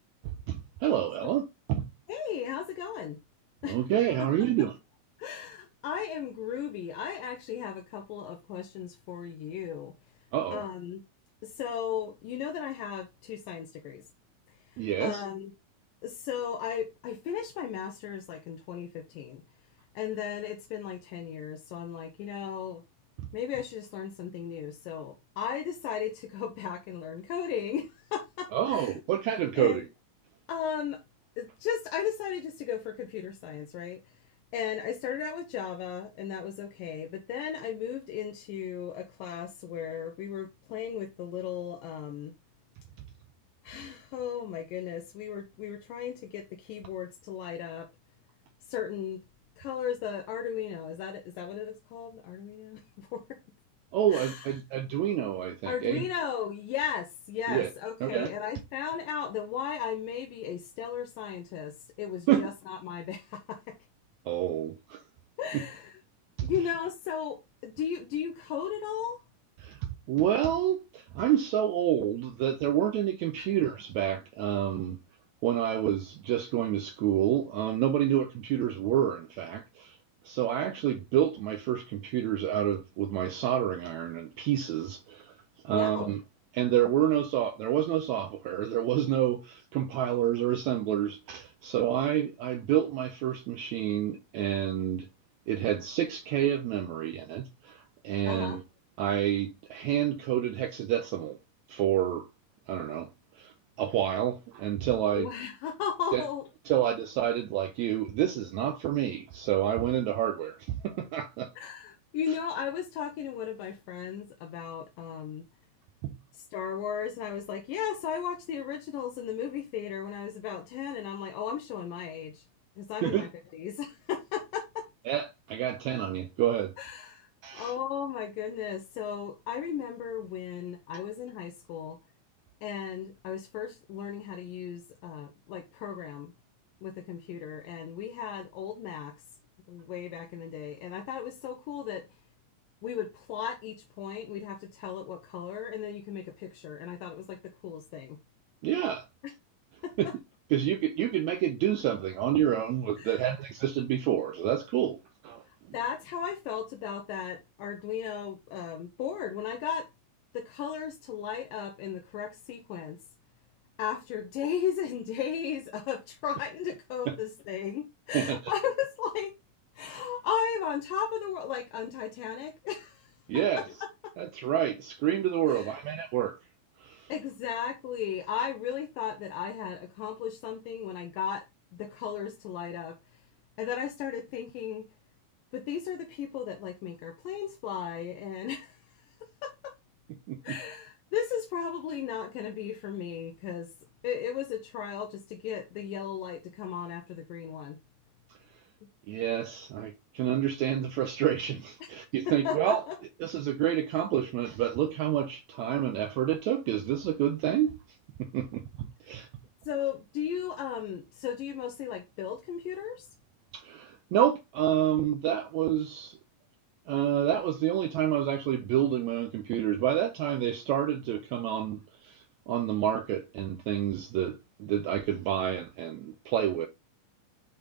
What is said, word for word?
Hello, Ella. Hey, how's it going? Okay, how are you doing? I am groovy. I actually have a couple of questions for you. Uh-oh. Um, so you know that I have two science degrees. Yes. Um, so I I finished my master's like in twenty fifteen, and then it's been like ten years. So I'm like, you know, maybe I should just learn something new. So I decided to go back and learn coding. Oh, what kind of coding? Um, just I decided just to go for computer science, right? And I started out with Java, and that was okay. But then I moved into a class where we were playing with the little, um, oh my goodness, we were we were trying to get the keyboards to light up certain colors. The Arduino, is that is that what it is called? The Arduino board? Oh, a, a, Arduino, I think. Arduino, eh? yes, yes. Yeah. Okay. okay, and I found out that why I may be a stellar scientist, it was just not my bag. Oh. You know, so do you do you code at all? Well, I'm so old that there weren't any computers back um, when I was just going to school. Um, nobody knew what computers were, in fact. So I actually built my first computers out of with my soldering iron and pieces. Wow. Um, and there were no so there was no software, there was no compilers or assemblers. So I I built my first machine, and it had six K of memory in it, and uh-huh. I hand coded hexadecimal for I don't know a while until I wow. until I decided, like you, this is not for me. So I went into hardware. You know, I was talking to one of my friends about um, Star Wars, and I was like, yeah, so I watched the originals in the movie theater when I was about ten, and I'm like, oh, I'm showing my age, because I'm in my fifties. Yeah, I got ten on you. Go ahead. Oh, my goodness. So I remember when I was in high school, and I was first learning how to use, uh, like, program with a computer, and we had old Macs way back in the day, and I thought it was so cool that we would plot each point. We'd have to tell it what color, and then you can make a picture. And I thought it was like the coolest thing. Yeah, because you could you could make it do something on your own with, that hadn't existed before. So that's cool. That's how I felt about that Arduino um, board when I got the colors to light up in the correct sequence. After days and days of trying to code this thing, I was like, I'm on top of the world, like on Titanic. Yes, that's right. Scream to the world. I'm in at work. Exactly. I really thought that I had accomplished something when I got the colors to light up. And then I started thinking, but these are the people that like make our planes fly. And this is probably not going to be for me, because it, it was a trial just to get the yellow light to come on after the green one. Yes, I can understand the frustration. You think, well, this is a great accomplishment, but look how much time and effort it took. Is this a good thing? So do you um so do you mostly like build computers? Nope. Um that was uh that was the only time I was actually building my own computers. By that time they started to come on on the market and things that that I could buy and, and play with.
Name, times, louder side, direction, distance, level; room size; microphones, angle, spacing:
voice 1, 0.2-1.4 1.7-1.8 3.6-4.8 10.3-10.6 14.8-15.2 23.2-23.3 28.5-29.8 53.9-56.0 57.5-57.7 58.0-58.3 62.3-62.5 64.3-65.0 65.5-65.6 66.4-66.5 69.6-75.0 75.4-80.0 80.2-85.3 85.6-86.2 86.5-95.1 95.5-98.6 99.0-101.4 101.7-102.3 102.7-103.1 103.4-105.3 106.1-106.2 106.7-111.5 112.3-112.4 116.0-116.1 123.0-123.3 125.1-126.7 127.4-127.7 148.6-149.1 150.0-150.1 150.5-155.0 155.2-155.4 167.1-167.2 168.1-168.4 169.9-170.0 173.3-173.6 174.2-176.4 176.8-177.1 190.3-190.6 199.1-202.8 203.2-207.8 208.2-209.3 213.5-216.2 216.9-226.7, right 11 dB, 90° right, 1.6 m, -28 dB
voice 2, 2.1-3.2 3.6-3.8 5.2-9.9 10.5-11.0 11.4-14.0 14.7-15.5 16.0-19.4 20.0-22.8 23.3-28.9 29.6-29.8 30.5-31.0 31.4-34.0 34.5-42.3 43.6-47.9 48.7-49.2 49.6-53.2 54.1-54.5 55.7-63.7 65.4-65.9 66.4-67.4 67.6-69.2 73.4-73.5 85.7-86.1 98.3-98.6 105.1-106.5 111.6-115.4 116.3-122.4 122.8-124.9 126.8-132.0 132.6-136.3 136.8-139.1 139.7-142.0 142.8-147.4 147.6-148.2 149.8-150.1 153.0-153.2 155.7-159.9 160.3-163.0 163.8-169.3 169.8-173.6 175.5-175.7 177.1-181.4 181.7-183.0 183.6-184.8 185.5-188.8 189.4-189.7 190.4-193.7 194.0-197.8 201.8-201.9 202.3-203.0 209.7-213.1, left 9 dB, 85° left, 2.5 m, -35 dB
8.3 x 3.5 x 3.7 m
omnidirectional pair, 3.9 m